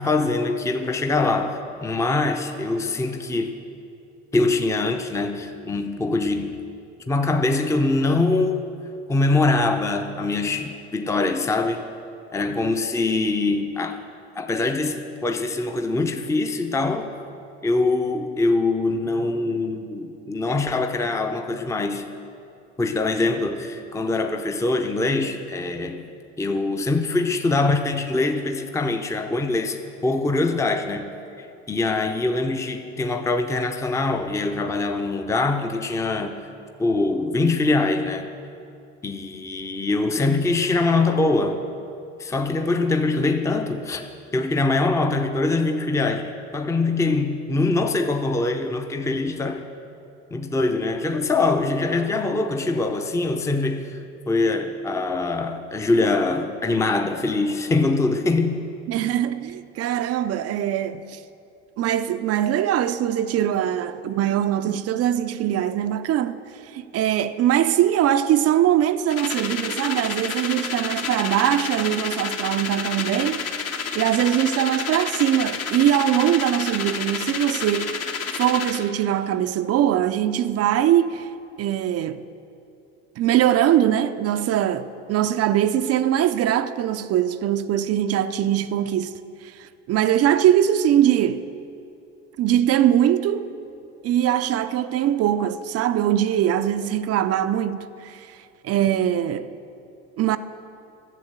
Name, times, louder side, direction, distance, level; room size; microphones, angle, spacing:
voice 1, 0.0-3.6 4.3-6.5 7.1-8.6 9.1-11.8 12.3-14.0 14.4-17.1 17.6-22.1 22.8-26.1 26.4-31.1 31.4-36.4 36.8-38.3 39.0-41.6 42.2-44.1 44.3-49.6 50.3-58.6, left 3 dB, 10° left, 0.7 m, -23 dB
voice 2, 58.9-61.2 61.8-66.4 66.7-73.4 73.9-78.0 78.4-81.3 81.6-82.2 83.2-91.5 92.4-93.5 94.0-98.4 98.6-99.5 100.2-100.4, right 11 dB, 45° right, 0.5 m, -22 dB
sound 1, 69.1-78.8, left 6 dB, 45° left, 1.2 m, -30 dB
10.5 x 7.2 x 7.9 m
hypercardioid pair, 80°, 33 cm